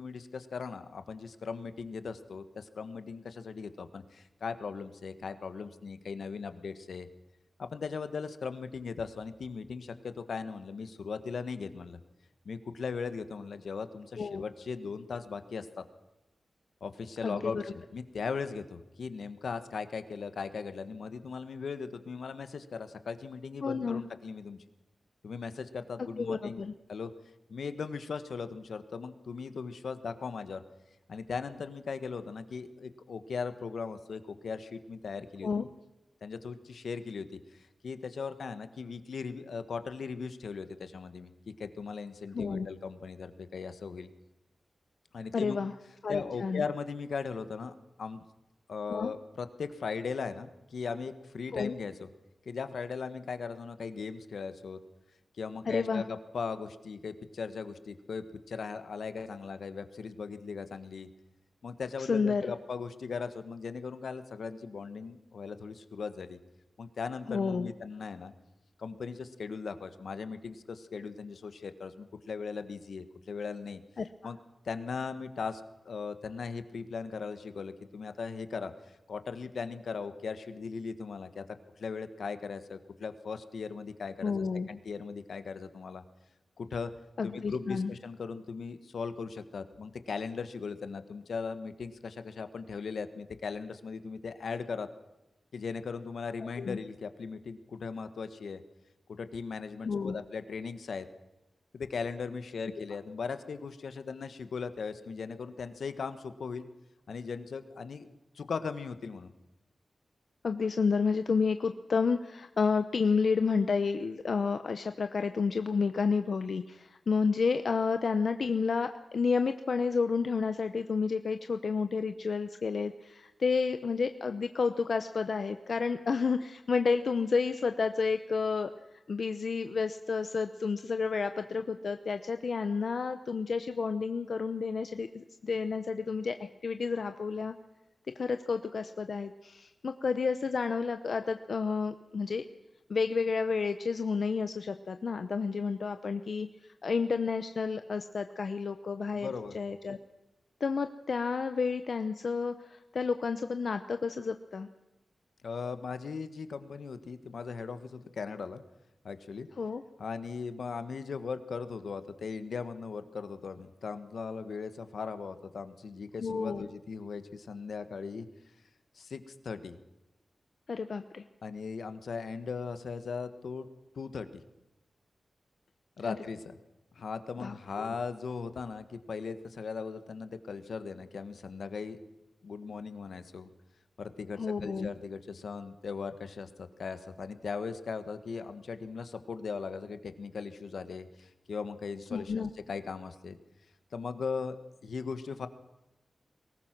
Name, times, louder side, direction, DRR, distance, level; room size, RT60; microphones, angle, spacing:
voice 1, 0.0-7.1 7.6-12.0 12.4-15.8 16.8-24.6 25.2-27.1 27.5-30.6 31.1-35.5 36.2-37.3 37.5-44.1 45.1-45.6 46.1-48.2 48.7-51.9 52.4-54.8 55.4-61.1 61.6-66.4 66.8-68.3 68.8-73.8 74.2-74.4 74.6-81.4 81.8-86.0 86.6-86.9 87.2-94.9 95.5-98.6 99.1-101.1 101.7-106.6 107.1-108.1 108.3-109.3 149.1-149.5 155.4-158.6 159.0-159.5 160.0-168.3 168.9-169.8 171.4-173.7 173.9-174.3 176.0-176.5 176.9-182.0 182.4-183.5 184.0-193.4 193.9-194.6 194.8-195.5, left 5 dB, 80° left, 10 dB, 1.4 m, -38 dB
voice 2, 17.2-17.6 23.6-24.0 26.2-26.7 35.4-35.6 42.3-42.7 45.3-45.7 46.0-46.6 48.9-49.1 51.5-51.7 55.7-56.0 62.0-62.5 67.3-67.7 74.0-74.1 84.2-84.7 87.2-87.9 96.6-96.8 99.8-100.2 110.4-128.7 129.1-136.4 136.6-137.5 138.1-142.4 142.9-149.3 149.5-150.0 150.6-154.7 159.6-159.8 166.2-166.7 170.7-171.2 176.0-176.2 177.4-177.9 184.4-184.9 192.1-192.5, left 5 dB, 60° left, 8 dB, 0.8 m, -30 dB
23.0 x 19.5 x 6.1 m, 0.99 s
wide cardioid pair, 140°, 0 cm